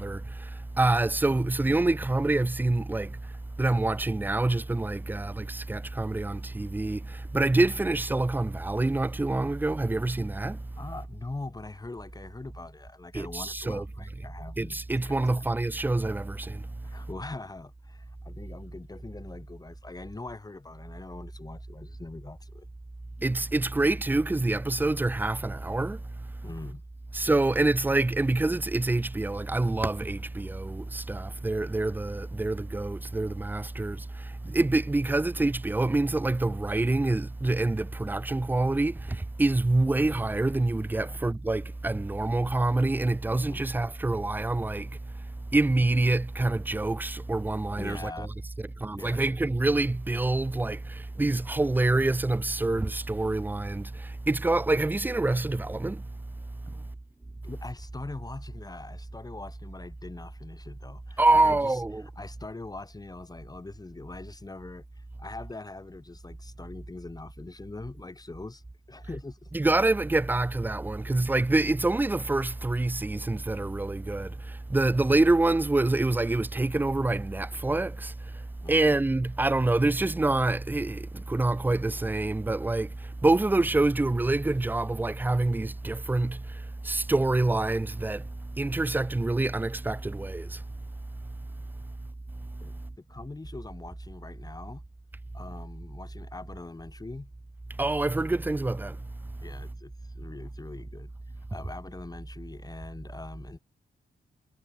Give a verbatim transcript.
Uh, so so the only comedy I've seen like that I'm watching now has just been like uh, like sketch comedy on T V. But I did finish Silicon Valley not too long ago. Have you ever seen that? Uh, no, but I heard like I heard about it. Like I wanted It's to so watch it. funny. I haven't. It's it's one of the funniest shows I've ever seen. Wow. I think I'm good, definitely gonna like go back. Like I know I heard about it and I know I wanted to watch it, but I just never got to it. It's it's great too because the episodes are half an hour. Mm. So and it's like and because it's it's H B O, like I love H B O stuff. They're they're the they're the goats. They're the masters. It be- because it's H B O, it means that like the writing is and the production quality is way higher than you would get for like a normal comedy, and it doesn't just have to rely on like immediate kind of jokes or one-liners like a Yeah, lot of sitcoms. Like yeah, they can really build like these hilarious and absurd storylines. It's got like, have you seen Arrested Development? I started watching that. I started watching it, but I did not finish it though. Like I just, Oh, I started watching it. I was like, oh, this is good. But I just never. I have that habit of just like starting things and not finishing them, like shows. you gotta get back to that one because it's like the, it's only the first three seasons that are really good. The the later ones was it was like it was taken over by Netflix, Okay. and I don't know. There's just not eh, not quite the same. But like both of those shows do a really good job of like having these different storylines that intersect in really unexpected ways. The comedy shows I'm watching right now, um, watching Abbott Elementary. Oh, I've heard good things about that. Yeah, it's it's really it's really good. Uh, Abbott Elementary and um and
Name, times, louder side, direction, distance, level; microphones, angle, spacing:
voice 1, 0.0-10.7 13.1-13.9 14.6-17.1 23.2-26.3 27.1-48.3 48.8-56.1 56.6-56.8 61.2-62.1 69.5-90.6 91.2-91.4 91.7-91.8 92.3-92.9 97.7-99.3, right 2 dB, 10° right, 0.5 m, -26 dB
voice 2, 10.8-14.8 15.1-15.4 16.8-22.7 26.4-26.8 41.0-41.2 43.5-43.6 47.8-48.3 49.0-49.2 57.4-61.8 62.2-69.5 78.6-79.0 91.8-91.9 92.6-94.8 95.3-97.3 99.4-101.1 101.5-103.6, left 2 dB, 20° left, 4.2 m, -42 dB
wide cardioid pair, 120°, 19 cm